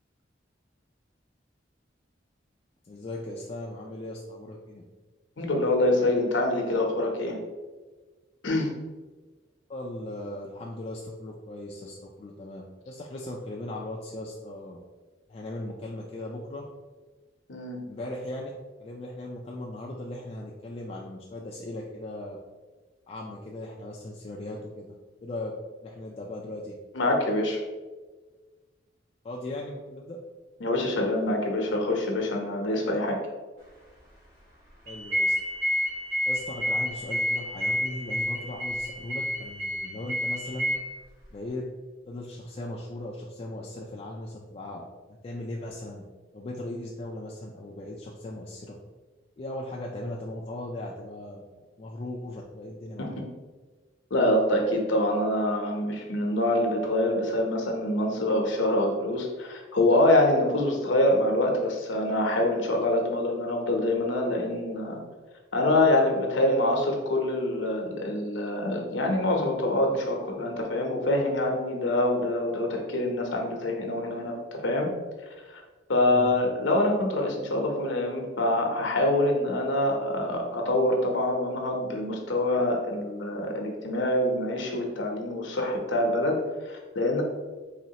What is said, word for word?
ازيك يا اسلام؟ عامل ايه يا اسطى؟ اخبارك ايه؟ الحمد لله والله يا اسرائيل، انت عامل ايه كده واخبارك ايه؟ ال- الحمد لله يا اسطى، كله كويس يا اسطى، كله تمام يا اسطى. احنا لسه متكلمين على الواتس يا اسطى. احنا هنعمل مكالمه كده بكره. مم. امبارح يعني اتكلمنا ان احنا هنعمل مكالمه النهارده، اللي احنا هنتكلم عن شويه اسئله كده عامه كده، احنا مثلا سيناريوهات وكده. ايه رايك ان احنا نبدا بقى دلوقتي؟ معاك يا باشا. فاضي يعني ممكن نبدا. يا باشا شغال معاك يا باشا، خش يا باشا، انا دايس في اي حاجه. حلو يا اسطى. يا اسطى انا كان عندي سؤال كده محيرني بقالي فتره عاوز اساله لك. كان لو انت مثلا بقيت تفضل شخصية مشهورة أو شخصية مؤثرة في العالم، مثلا تبقى هتعمل إيه مثلا؟ لو بقيت رئيس دولة مثلا أو بقيت شخصية مؤثرة، إيه أول حاجة هتعملها؟ هتبقى متواضع؟ هتبقى مغرور؟ هتبقى إيه الدنيا معاك؟ لا يا اسطى، اكيد طبعا انا مش من النوع اللي بيتغير بسبب مثلا المنصب او الشهره او الفلوس. هو اه يعني النفوس بتتغير مع الوقت، بس انا هحاول ان شاء الله على قد ما اقدر ان انا افضل دايما انا، لان انا يعني بتهيألي معاصر كل ال ال يعني معظم الطبقات، مش هقول كلها، انت فاهم وفاهم يعني ده وده وده وتفكير الناس عامل ازاي هنا وهنا وهنا، انت فاهم. أه. فلو انا كنت رئيس ان شاء الله في يوم من الايام، فهحاول ان انا آه، اطور طبعا وانهض بالمستوى ال- الاجتماعي والمعيشي والتعليمي والصحي بتاع البلد، لان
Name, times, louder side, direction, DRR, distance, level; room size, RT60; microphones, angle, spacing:
voice 1, 2.8-4.8 9.7-14.8 15.3-16.6 17.9-18.5 18.8-22.4 23.1-25.5 25.8-26.7 29.2-30.2 34.9-35.3 36.2-40.7 41.3-41.7 42.1-46.0 46.3-48.7 49.4-51.4 51.8-53.1 76.1-76.3, left 1 dB, 35° left, -2 dB, 0.3 m, -38 dB
voice 2, 5.4-7.4 8.4-8.7 17.5-17.8 26.9-27.6 30.6-33.2 53.0-53.2 54.1-65.0 65.5-74.9 75.5-75.6 75.9-87.2, left 1 dB, 80° left, 1 dB, 0.8 m, -25 dB
sound 1, 34.9-40.8, equal, 55° right, 1.2 m, -29 dB
4.1 x 3.1 x 2.8 m, 1.3 s
head